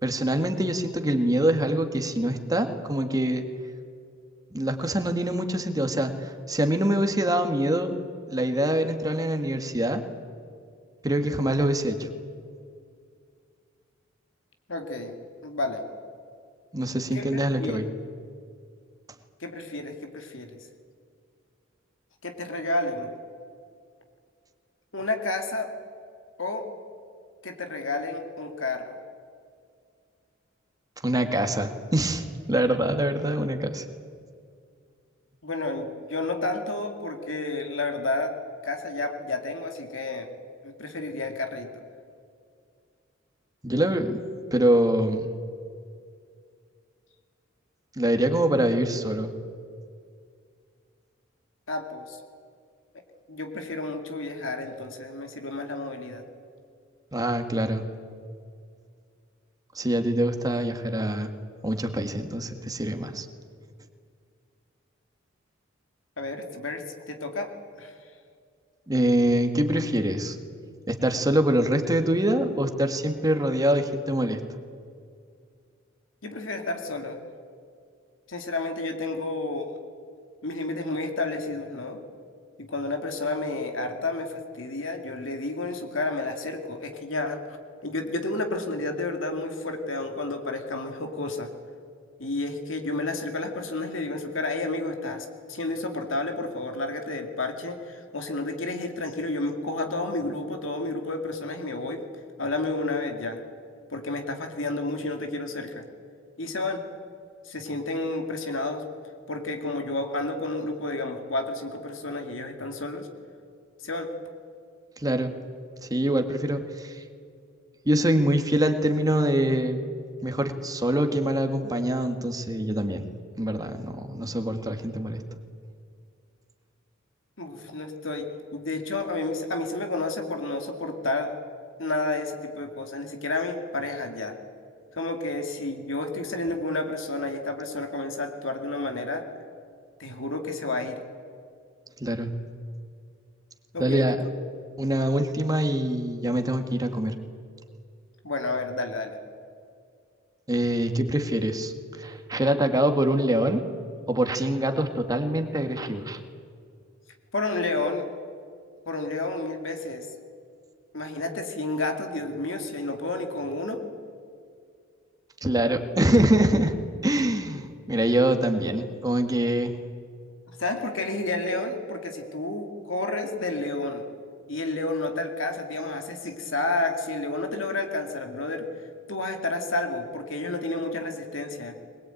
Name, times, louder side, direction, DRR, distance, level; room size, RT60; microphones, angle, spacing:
voice 1, 0.0-3.4 4.5-7.9 8.3-10.0 11.0-12.1 16.7-17.9 31.0-33.8 43.6-44.2 44.5-45.3 48.0-49.3 57.1-57.9 59.8-61.3 61.6-63.3 68.9-70.4 70.9-74.4 115.0-115.3 115.8-117.0 117.9-119.8 120.2-123.1 123.4-125.2 142.0-142.3 143.8-144.2 144.8-147.2 150.5-153.6 154.1-156.2 165.4-166.7 167.0-169.8, right 1 dB, 20° right, 6 dB, 1.8 m, -24 dB
voice 2, 14.7-15.2 15.4-15.9 17.1-17.9 19.4-20.6 22.2-23.1 24.9-25.7 26.4-26.7 27.4-29.0 35.4-40.3 40.6-41.8 51.7-52.2 53.3-56.2 66.2-67.5 67.8-67.9 76.2-77.2 78.3-79.8 80.4-82.0 82.6-87.4 87.8-91.5 92.2-102.0 102.4-103.4 103.9-105.8 106.4-106.8 107.4-108.8 109.3-113.1 113.8-114.1 127.4-131.4 131.8-134.3 134.9-139.3 140.0-141.0 143.7-144.3 148.2-149.2 157.3-158.1 158.9-160.1 160.9-163.8 170.5-174.0 174.5-178.7 179.1-181.7, left 2 dB, 85° left, 5 dB, 2.4 m, -30 dB
22.0 x 20.5 x 9.1 m, 2.2 s
head